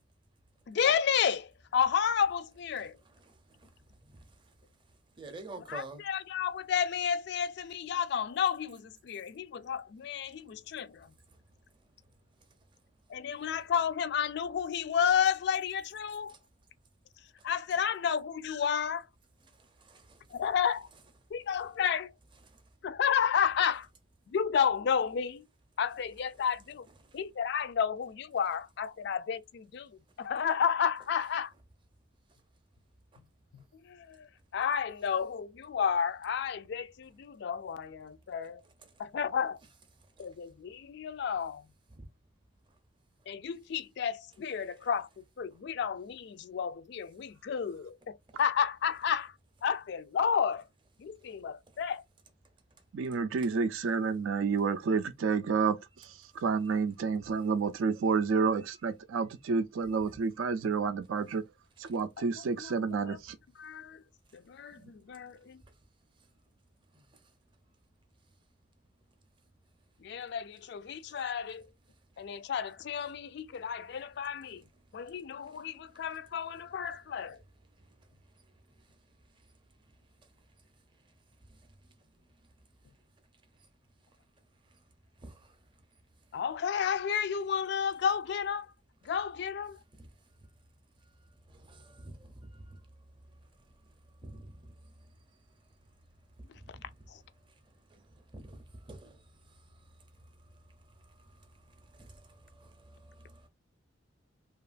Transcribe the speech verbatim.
Didn't it? A horrible spirit. Yeah, they gonna come. I tell y'all what that man said to me. Y'all gonna know he was a spirit. He was, man, he was tripping. And then when I told him I knew who he was, Lady of Truth, I said, I know who you are. He gonna say, you don't know me. I said, yes, I do. He said, I know who you are. I said, I bet you do. I know who you are. I bet you do know who I am, sir. So just leave me alone. And you keep that spirit across the street. We don't need you over here. We good. I said, Lord, you seem upset. Beamer two six seven, uh, you are cleared for takeoff. Climb, maintain flight level three four zero. Expect altitude flight level three five zero on departure. Squawk two six seven nine. The birds, the birds is birding. Yeah, Lady of Truth. He tried it and then tried to tell me he could identify me when he knew who he was coming for in the first place. Okay, I hear you, one love. Go get him. Go get him.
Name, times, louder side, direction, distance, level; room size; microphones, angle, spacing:
voice 1, 0.7-3.0 5.6-11.1 13.1-16.4 17.4-19.1 20.3-20.9 21.3-22.1 22.8-23.9 24.3-25.5 25.8-26.9 27.1-31.5 33.5-38.6 39.0-39.6 40.2-41.6 43.3-49.3 49.6-50.7 51.0-52.0 62.6-63.2 63.6-64.0 64.3-65.6 70.0-71.7 72.2-74.6 74.9-77.4 86.3-88.7 89.0-89.8 97.1-97.2, left 7 dB, 60° left, 0.3 m, -31 dB
voice 2, 5.2-6.0 16.3-16.4 19.8-20.2 22.5-22.6 41.9-42.0 51.3-51.4 66.9-67.1 85.2-85.6 91.5-92.8 94.2-94.6 96.6-96.9 97.9-98.0 98.3-99.2 99.7-99.8 101.1-101.4 101.8-103.5, right 2 dB, 25° right, 0.5 m, -48 dB
voice 3, 52.9-61.5 61.8-63.4, right 5 dB, 90° right, 0.4 m, -30 dB
2.9 x 2.3 x 2.4 m
head